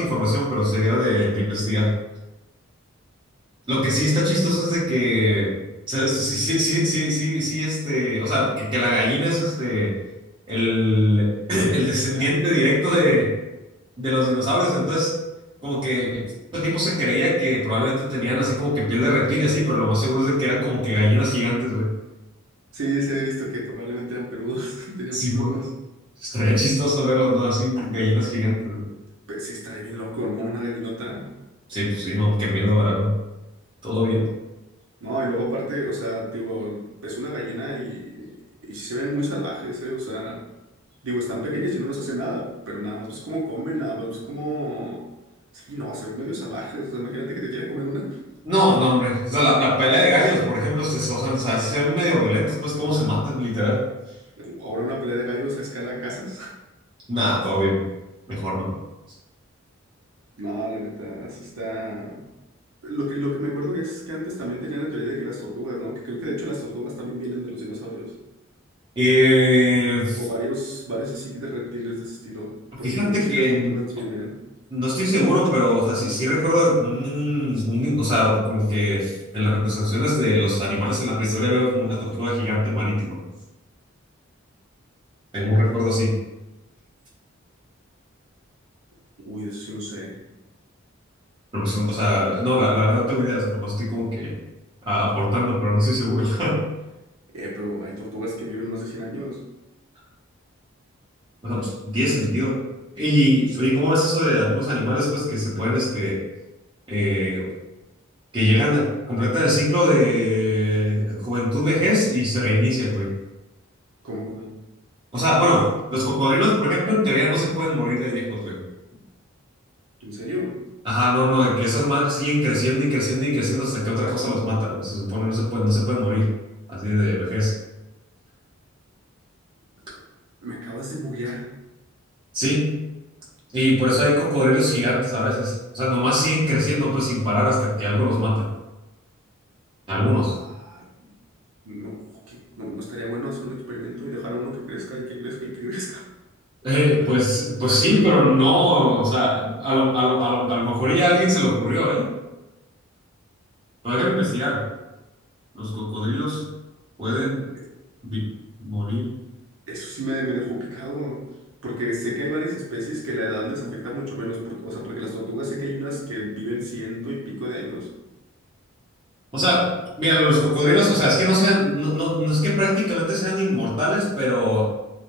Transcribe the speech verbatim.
información, pero sería de, de investigar. Lo que sí está chistoso es de que, o sea, sí, sí, sí, sí, sí, sí, este, o sea, que, que la gallina es este, el, el descendiente directo de, de los dinosaurios, entonces, como que el tipo se creía que probablemente tenían así como que piel de reptil, así, pero lo más seguro es de que eran como que gallinas gigantes, güey. Sí, se ha visto que probablemente eran peludos. Sí, bueno, estaría chistoso verlos, ¿no? Así, gallinas gigantes. Pues sí, estaría bien loco, como una gallinota. Sí, pues sí, no, qué miedo, ¿verdad? Todo bien. No, y luego aparte, o sea, digo, ves una gallina y, y se ven muy salvajes, ¿eh? O sea, digo, están pequeñas y no nos hacen nada, pero nada más es como comen, nada más es como... Sí, no, se ven medio salvajes, o sea, imagínate que te quieren comer una. No, no, hombre, o sea, la, la pelea de gallos, por ejemplo, se, o sea, se ven medio violentos, pues cómo se matan, literal. Ahora una pelea de gallos a escala de casas. Nah, todo bien, mejor no. No, la neta, así está... Lo que, lo que me acuerdo es que antes también tenían la teoría de que las tortugas, ¿no? Que creo que de hecho las tortugas también vienen de los dinosaurios. Eh... O varios, varios así de reptiles de ese estilo. Fíjate que... No estoy seguro, pero o sea, sí, sí recuerdo un, un, o sea, como que en las representaciones de los animales en la prehistoria veo como una tortuga gigante marítima. Tengo un recuerdo así. Uy, eso sí lo sé. Pero pues, o sea, no, la verdad no tengo idea, no estoy como que ah, aportando, pero no estoy seguro. eh, pero hay tortugas que viven más de cien años. Bueno, pues diez sentido. Y, y ¿cómo es eso de algunos animales pues, que se pueden, este, eh, que llegan a completar el ciclo de juventud, vejez y se reinician, güey? ¿Cómo? O sea, bueno, los cocodrilos, por ejemplo, en teoría no se pueden morir de viejos, güey. ¿En serio? Ajá, no, no, que esas madres siguen creciendo y creciendo y creciendo hasta que otra cosa los mata. Se supone que no se pueden, no se pueden morir así de vejez. Me acabas de buguear. Sí, y por eso hay cocodrilos gigantes a veces. O sea, nomás siguen creciendo pues sin parar hasta que algo los mata. Algunos. No, no, no estaría bueno hacer un experimento y dejar a uno que crezca y que crezca y que crezca. Eh, pues, pues sí, pero no, o sea, a lo, a lo, a lo, a lo mejor ya a alguien se le ocurrió, ¿eh? Podría investigar. Los cocodrilos pueden morir. Eso sí me, me dejó picado. Porque sé que hay varias especies que la edad les afecta mucho menos, porque, o sea, porque las tortugas sé que hay unas que viven ciento y pico de años. O sea, mira, los cocodrilos, o sea, es que no sean, no, no, no es que prácticamente sean inmortales, pero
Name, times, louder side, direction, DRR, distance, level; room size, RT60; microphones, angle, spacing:
voice 1, 0.0-1.9 3.7-5.5 5.9-9.9 10.5-13.3 14.0-15.1 15.6-21.9 25.1-25.5 26.2-28.8 31.7-33.1 33.8-34.3 48.4-53.8 57.1-57.8 58.3-58.7 69.0-70.2 72.8-73.8 74.7-83.2 85.3-86.1 91.5-94.3 94.9-96.6 101.4-102.6 103.0-106.2 106.9-107.4 108.3-113.1 115.1-118.6 120.8-126.3 126.7-127.5 132.3-132.7 133.5-138.5 139.9-140.3 146.6-152.1 153.8-154.6 155.5-156.4 157.0-157.5 158.0-158.2 158.6-159.1 169.3-174.7, left 1 dB, 25° right, -9 dB, 0.9 m, -21 dB
voice 2, 22.7-25.7 29.3-31.3 35.0-38.3 38.6-40.4 41.0-45.0 45.5-48.2 54.4-56.5 60.4-62.2 62.8-68.1 70.2-72.5 72.8-74.4 89.3-90.2 97.3-99.4 103.4-103.5 114.0-114.5 120.0-120.6 130.4-131.5 140.0-140.8 141.6-141.9 142.3-146.1 147.0-147.1 147.7-148.1 159.7-161.2 161.6-167.9, equal, 80° right, -4 dB, 0.6 m, -30 dB
2.4 x 2.1 x 2.9 m, 1.0 s
head